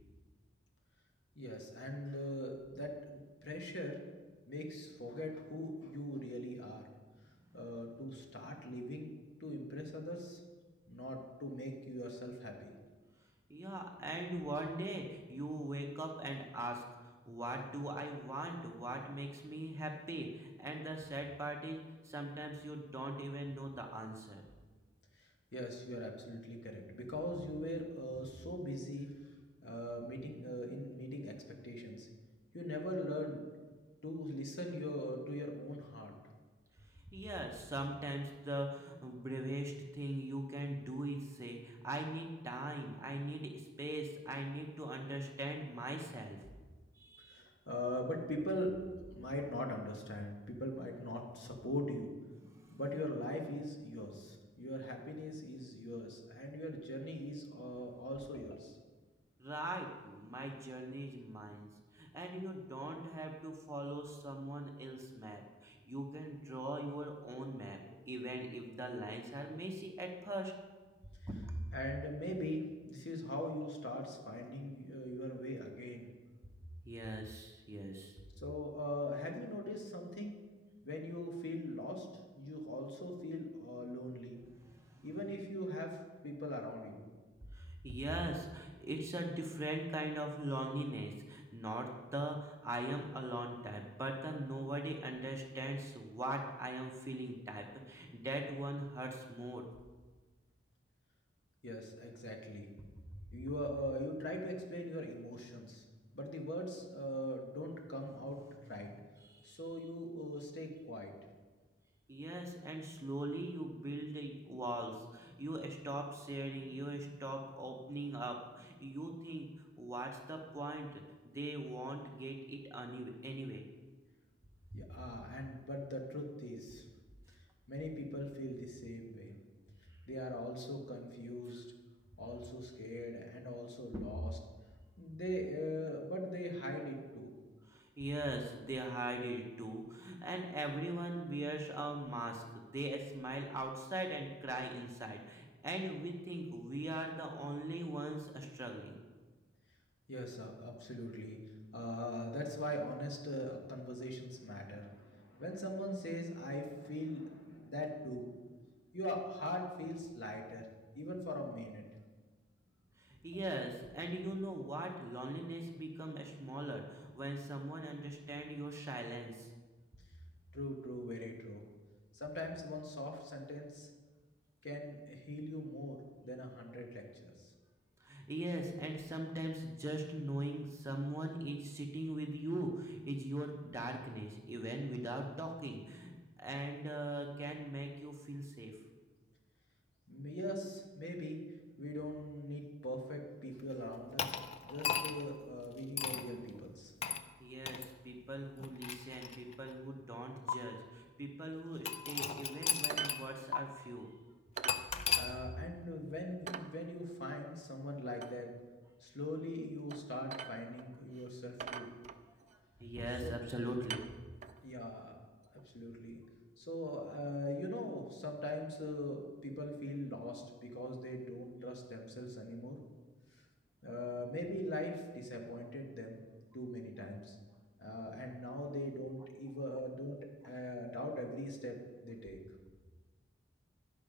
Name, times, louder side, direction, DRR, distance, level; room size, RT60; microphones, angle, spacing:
voice 1, 1.3-4.0 4.5-6.8 7.5-9.1 9.4-10.4 10.9-12.7 25.5-29.1 29.6-31.3 31.6-32.1 32.5-33.4 34.0-36.1 47.3-48.7 49.1-52.1 52.7-58.8 71.2-71.4 71.7-76.1 78.4-80.4 80.8-82.1 82.3-84.4 85.0-86.0 86.2-87.1 101.6-102.7 103.3-105.8 106.1-108.4 108.7-108.9 109.4-111.1 124.7-126.8 127.7-129.3 130.1-131.6 132.2-134.4 135.0-137.3 150.1-151.4 151.7-158.6 158.9-160.7 160.9-161.8 163.3-163.6 170.5-171.6 172.1-173.9 174.6-176.0 176.2-177.5 190.1-191.4 191.8-194.4 194.6-196.9 198.9-199.0 205.1-208.5 209.0-211.9 213.1-213.3 214.6-215.1 215.5-216.2 216.6-222.8 223.8-226.2 226.5-227.4 227.8-230.2 230.4-232.4, left 1 dB, 70° left, 2 dB, 1.4 m, -42 dB
voice 2, 13.5-24.4 37.1-46.4 46.9-47.4 52.5-52.8 59.4-67.8 68.1-70.5 71.3-71.5 76.8-78.2 84.7-85.1 87.5-99.7 109.2-109.6 112.1-119.5 119.8-123.6 124.7-124.8 133.9-134.0 137.7-149.0 163.0-169.5 178.0-188.8 197.4-204.1 212.5-214.1 214.5-214.6, right 1 dB, 15° right, 2 dB, 0.9 m, -41 dB
sound 1, 194.2-195.3 196.0-196.3 197.0-197.2 197.7-197.9 198.6-199.7 200.5-200.6 201.9-203.3 203.5-203.6 204.7-205.3, left 7 dB, 35° left, 0.4 m, -36 dB
sound 2, 202.9-203.2 203.5-203.6 204.0-204.1 204.6-204.8 205.3-205.4 205.8-205.9 206.5-206.7 208.2-208.3 209.9-210.0 210.3-210.9 211.1-211.2 211.6-212.5 213.3-213.5 213.8-214.6 215.6-215.7, right 7 dB, 40° right, 0.4 m, -43 dB
10.5 x 5.5 x 5.1 m, 1.3 s
head